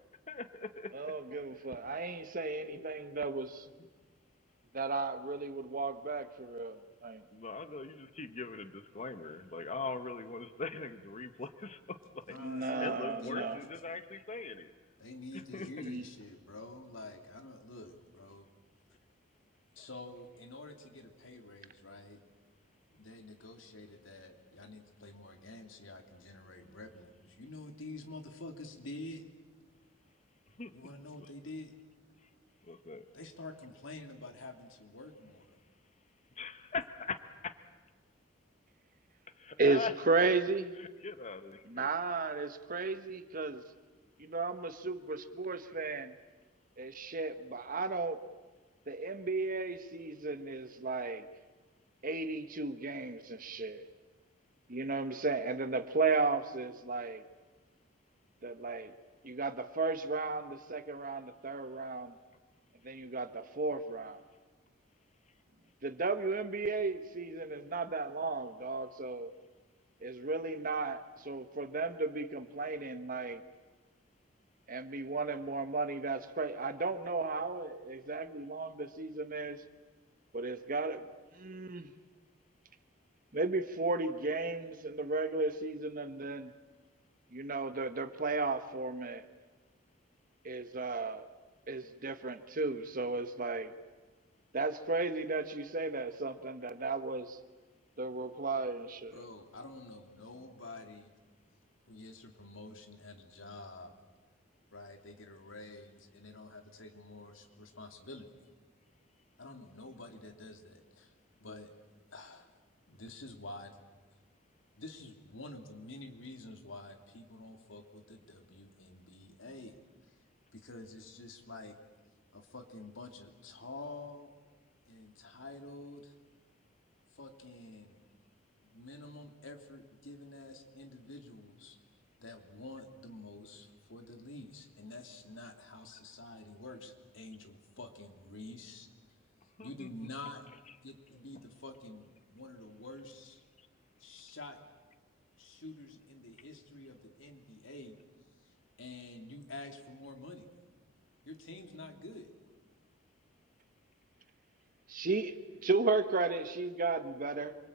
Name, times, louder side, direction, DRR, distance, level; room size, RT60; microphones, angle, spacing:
voice 1, 0.3-0.9 2.6-2.9 3.8-3.9 7.3-14.7 15.3-15.9 30.6-30.7 32.7-33.0 36.4-37.5 39.4-39.9 41.0-41.9 139.6-139.9, left 4 dB, 35° left, 11 dB, 1.2 m, -41 dB
voice 2, 0.9-3.7 4.7-7.2 12.4-13.6 15.8-16.1 39.6-40.8 41.7-43.6 44.2-46.1 46.8-48.2 48.9-51.2 52.0-53.9 54.7-57.2 58.4-58.9 59.2-62.1 62.8-64.2 65.8-69.3 70.0-73.4 74.7-79.6 80.3-81.1 81.3-81.9 83.3-86.5 87.3-89.3 90.4-91.3 91.7-93.7 94.5-97.4 98.0-99.2 154.9-157.6, right 3 dB, 45° right, 10 dB, 1.3 m, -34 dB
voice 3, 12.3-13.5 15.0-18.5 19.7-22.2 22.9-29.2 30.7-31.7 33.1-35.6 99.1-101.1 101.9-103.9 104.7-108.5 109.4-111.7 112.1-112.5 112.9-113.8 114.8-119.8 120.0-120.1 120.5-121.8 122.3-124.3 124.8-126.1 127.1-128.0 128.6-131.8 132.2-138.9 139.6-140.4 140.8-143.4 144.0-144.6 145.4-148.0 148.4-150.5 151.2-152.3, left 2 dB, 90° left, 5 dB, 2.9 m, -48 dB
27.5 x 24.0 x 8.8 m, 1.3 s
head